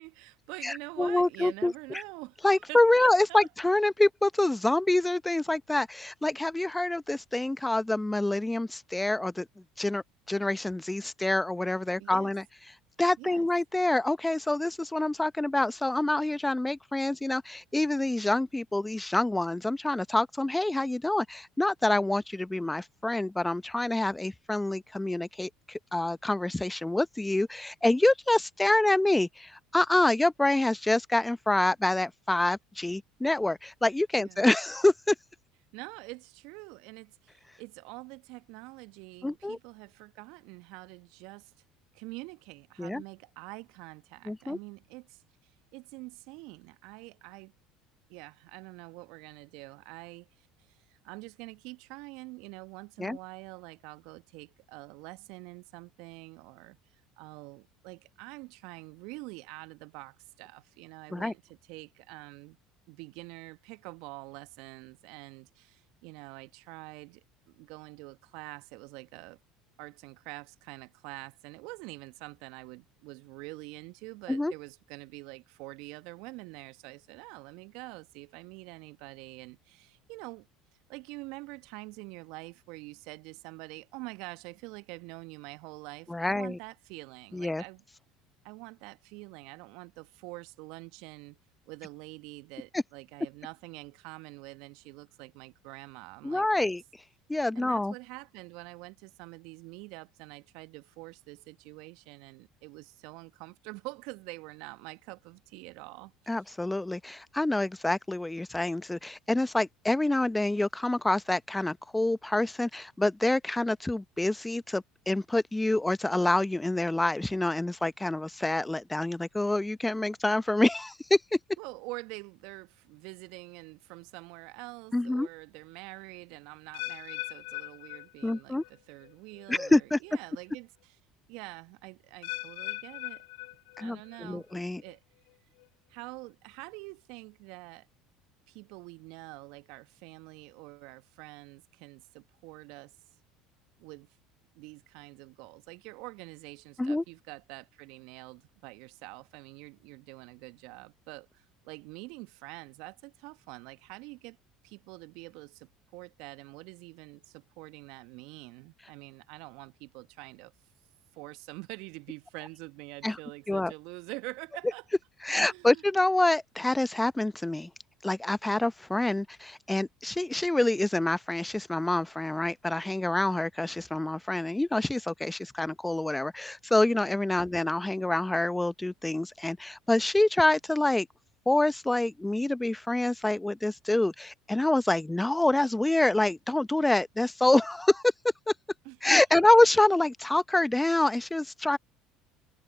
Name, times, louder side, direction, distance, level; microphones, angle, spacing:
voice 1, 0.0-3.5 12.0-12.3 13.2-13.5 34.1-34.4 35.7-41.5 41.9-45.2 45.7-47.5 48.1-56.8 57.2-62.6 62.9-69.4 69.8-80.5 80.9-87.8 88.4-91.4 91.7-96.7 97.6-106.4 121.6-131.0 131.3-133.2 133.8-134.5 134.8-135.0 135.9-137.9 138.5-142.9 143.8-144.1 144.6-154.4 154.6-160.5 161.1-164.8 165.4-165.8 188.9-189.0, right 25 dB, 65° right, 1.7 m, -46 dB
voice 2, 0.6-1.7 2.4-9.5 9.8-12.4 13.0-35.1 39.2-39.6 42.8-43.0 44.3-44.6 53.0-53.2 61.1-61.3 74.3-74.5 86.1-86.6 87.3-87.6 92.7-92.8 96.2-96.8 97.3-97.9 106.3-121.4 124.9-125.3 128.2-128.6 129.5-130.0 133.8-134.8 146.8-147.0 163.0-163.2 163.5-163.7 165.2-167.7 168.0-181.1 181.5-188.0 189.0-191.8, left 2 dB, 10° left, 1.0 m, -26 dB
sound 1, 126.7-128.7 129.0-129.4 130.1-130.2 132.2-134.2 134.5-134.9 135.6-135.7, left 32 dB, 70° left, 1.5 m, -40 dB
hypercardioid pair, 65°, 0 cm